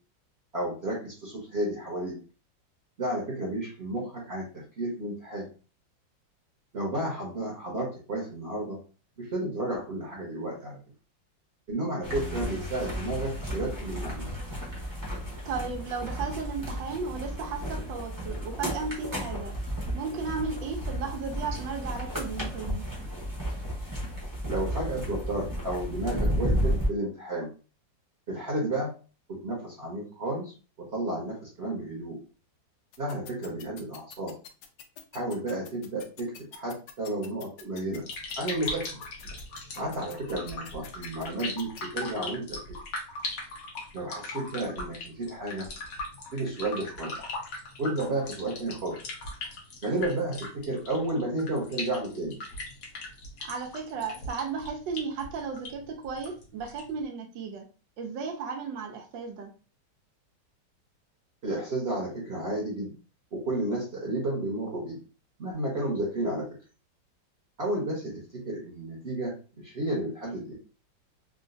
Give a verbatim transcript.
أو تركّز في صوت هادي حواليك، ده على فكرة بيشغل مخّك عن التفكير في الامتحان. لو بقى حض حضرت كويس النهارده مش لازم تراجع كل حاجة دلوقتي على فكرة، النوم على فكرة بيساعد دماغك يرتب المعلومات. طيب لو دخلت الامتحان ولسه حاسة بتوتر وفجأة نسيت حاجة، ممكن أعمل إيه في اللحظة دي عشان أرجع أركز من تاني؟ لو فجأة اتوترت أو دماغك وقفت في الامتحان، في الحالة دي بقى خد نفس عميق خالص وطلع النفس كمان بهدوء، ده على فكرة بيهدي الأعصاب. حاول بقى تبدأ تكتب حتى لو نقط قليلة عن اللي فات، ساعات على فكرة الموضوع المعلومات دي بترجع وأنت بتكتب. لو حسيت بقى إنك نسيت حاجة سيب السؤال ده شوية وابدأ بقى في سؤال تاني خالص، غالبا بقى هتفتكر أول ما تهدى وترجع له تاني. على فكرة ساعات بحس إني حتى لو ذاكرت كويس بخاف من النتيجة، إزاي أتعامل مع الإحساس ده؟ الإحساس ده على فكرة عادي جدا وكل الناس تقريبا بيمروا بيه مهما كانوا مذاكرين على فكرة. حاول بس تفتكر إن النتيجة مش هي اللي بتحدد إيه،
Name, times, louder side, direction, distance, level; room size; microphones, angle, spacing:
voice 1, 0.5-2.1 3.0-5.5 6.7-8.8 9.2-10.8 11.7-14.4 24.5-27.5 28.3-28.9 29.3-30.5 30.9-32.2 33.0-34.3 35.1-38.0 38.4-39.0 39.8-42.6 43.9-45.7 46.3-47.1 47.8-49.0 49.8-52.4 61.4-62.9 63.3-65.0 65.4-66.4 67.6-70.5, right 1 dB, 40° right, 1.0 m, -32 dB
sound 1, 12.0-26.9, equal, 15° right, 0.7 m, -33 dB
voice 2, 15.4-19.5 19.9-22.8 53.4-57.6 58.0-59.5, right 5 dB, 90° right, 1.4 m, -35 dB
sound 2, 32.9-41.8, left 9 dB, 85° left, 1.3 m, -46 dB
sound 3, 37.8-57.0, left 2 dB, 60° left, 1.1 m, -39 dB
3.7 x 2.4 x 2.4 m
omnidirectional pair, 1.9 m